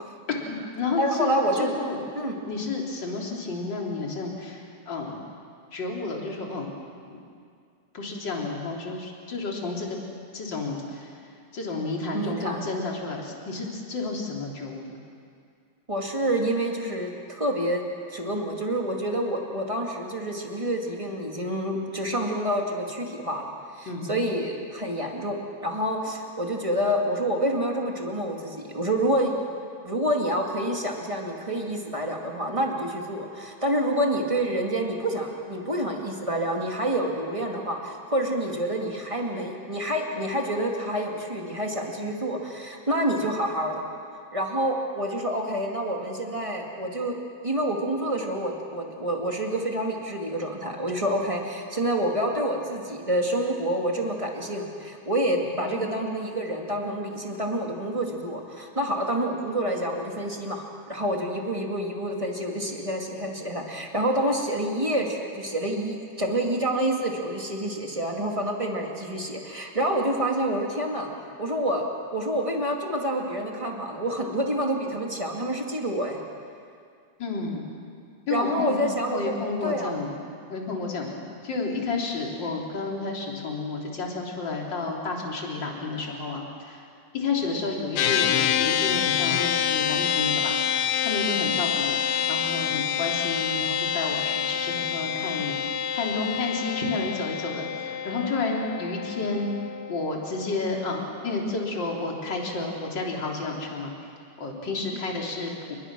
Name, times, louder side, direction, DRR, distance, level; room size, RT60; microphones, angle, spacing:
voice 1, 0.3-1.3 1.6-2.0 2.4-5.2 5.7-6.7 7.0-7.2 7.9-10.0 10.3-11.2 11.5-15.0 23.9-24.2 55.4-55.8 77.2-77.6 78.3-80.2 80.5-86.9 87.1-92.0 92.3-99.5 99.9-103.9 104.4-105.7, left 3 dB, 30° left, -1 dB, 3.5 m, -31 dB
voice 2, 1.0-1.7 2.1-2.4 12.1-12.8 15.9-23.4 23.7-29.3 29.8-43.8 44.3-47.2 47.4-71.1 71.4-76.2 78.3-79.3 79.6-79.9 91.5-91.7, right 1 dB, 15° right, 0 dB, 1.3 m, -28 dB
sound 1, 88.0-101.5, left 9 dB, 80° left, 2.8 m, -27 dB
28.5 x 23.0 x 6.2 m, 2.3 s
omnidirectional pair, 4.4 m